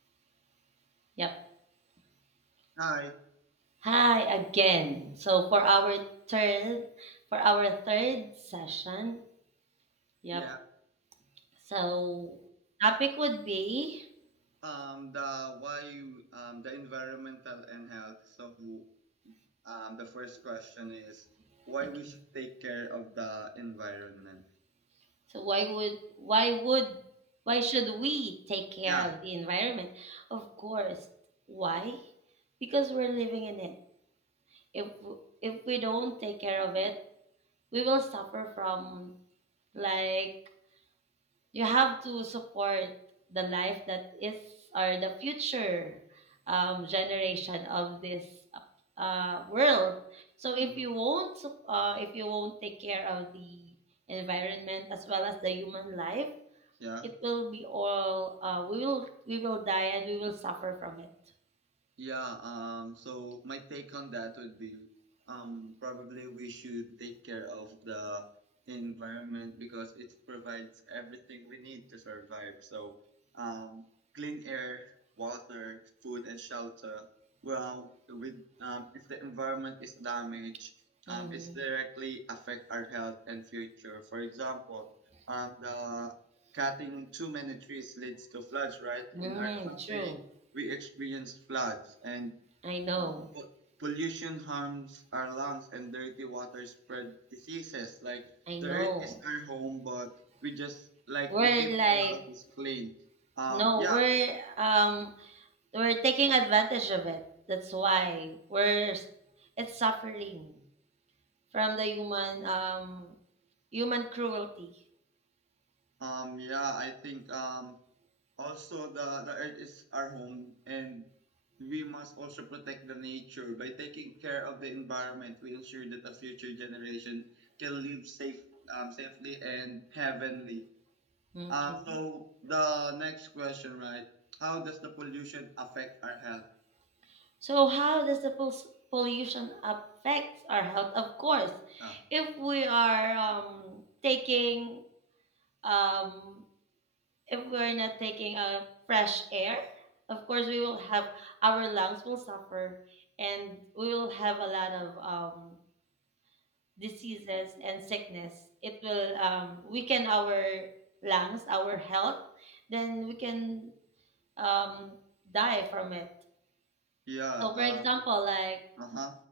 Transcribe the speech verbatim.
Yep. Hi. Hi again. So for our third for our third session, Yeah. yep. So topic would be Um, the why you- um the environmental and health. So um the first question is why we okay. should take care of the environment. So why would why would why should we take care Yeah. of the environment? Of course. Why? Because we're living in it. If if we don't take care of it, we will suffer from, like, you have to support the life that is, or the future um, generation of this uh, world. So if Mhm. you won't sup- uh, if you won't take care of the environment as well as the human life, Yeah. it will be all uh, we will we will die and we will suffer from it. Yeah. Um. So my take on that would be um probably we should take care of the environment because it provides everything we need to survive. So um clean air, water, food, and shelter. Well, with um if the environment is damaged, um it's Mm-hmm. directly affect our health and future. For example, um the cutting too many trees leads to floods, right? In our Mm-hmm. country True. we experience floods and I um, know. po- pollution harms our lungs and dirty water spread diseases. Like I the earth is know. our home, but we just like we We're feel our house like is clean. Um, no, yeah, we're um we're taking advantage of it. That's why we're it's suffering from the human um human cruelty. um, yeah. I think um also the the earth is our home and we must also protect the nature by taking care of the environment. We ensure that a future generation can live safe um safely and heavenly. Um, Okay. so the next question, right? How does the pollution affect our health? So how does the pol- pollution affect our health? Of course, Ah, if we are um taking um if we're not taking a fresh air, of course we will have our lungs will suffer and we will have a lot of um diseases and sickness. It will um, weaken our lungs, our health. Then we can um, die from it. yeah. So, for Um. example, like Uh huh.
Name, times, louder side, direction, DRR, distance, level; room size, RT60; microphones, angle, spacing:
voice 1, 2.8-3.1 10.3-10.6 14.6-18.8 19.2-19.3 19.6-21.2 21.7-24.4 28.9-29.1 50.6-50.8 56.8-57.1 62.0-64.9 65.3-68.3 68.7-72.9 73.3-73.8 74.1-77.1 77.4-80.7 81.1-84.9 85.3-86.1 86.5-90.1 90.5-92.3 93.3-93.4 93.8-98.2 98.6-100.1 100.4-102.2 102.6-102.9 103.4-104.0 116.0-117.8 118.4-121.1 121.6-127.2 127.6-130.6 131.5-134.0 134.4-136.4 141.8-142.0 167.1-167.8 168.8-169.1, right 3 dB, 85° right, 6 dB, 0.9 m, -39 dB
voice 2, 3.8-6.0 6.3-9.2 10.2-10.4 11.7-12.4 12.8-14.1 25.3-27.0 27.5-31.0 31.5-32.0 32.7-33.7 34.7-35.1 35.4-36.9 37.7-39.1 39.7-40.3 41.5-42.9 43.3-44.4 44.7-46.0 46.5-48.2 49.0-53.7 54.1-56.3 57.2-61.1 81.1-81.6 89.2-90.2 92.6-93.3 98.5-99.1 101.3-102.1 103.5-105.4 105.7-107.2 107.5-109.0 109.6-110.5 111.5-113.1 113.7-114.7 131.3-131.5 137.4-138.6 138.9-139.8 140.0-144.8 145.6-146.4 147.3-148.6 148.9-149.7 150.1-152.7 153.2-155.6 156.8-158.3 158.6-160.7 161.0-162.1 162.4-163.7 164.4-164.9 165.3-166.1 167.4-168.6, right 3 dB, 35° right, 5 dB, 0.7 m, -30 dB
13.5 x 4.6 x 2.5 m, 0.73 s
head